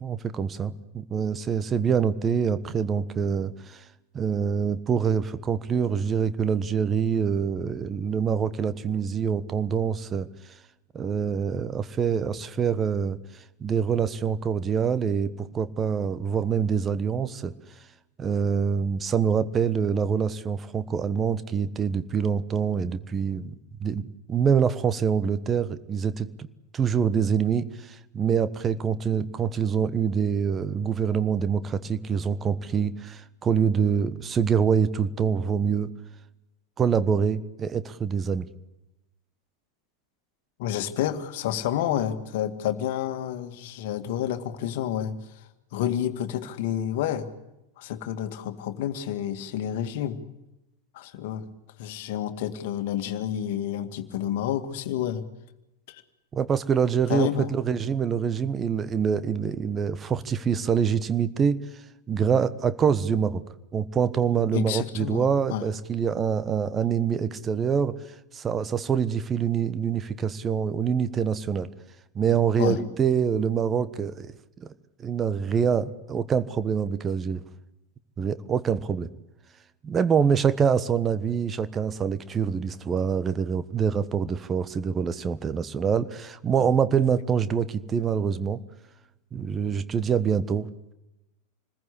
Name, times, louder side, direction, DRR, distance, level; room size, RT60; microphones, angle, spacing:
voice 1, 0.0-3.9 4.1-10.6 10.9-17.5 18.2-23.5 23.8-26.5 26.7-35.9 36.8-38.5 56.3-63.4 63.7-68.0 68.3-71.7 72.1-74.3 74.6-74.7 75.0-77.4 78.2-79.1 79.8-88.6 89.3-90.7, right 7 dB, 20° right, 14 dB, 1.2 m, -25 dB
voice 2, 40.6-45.2 45.7-47.3 47.8-50.2 50.9-51.5 51.8-55.3 55.9-56.0 57.1-57.6 64.5-65.7 72.6-72.8, left 10 dB, 50° left, 10 dB, 2.0 m, -29 dB
28.0 x 20.5 x 8.5 m, 0.94 s
figure-of-eight pair, 90°, 0 cm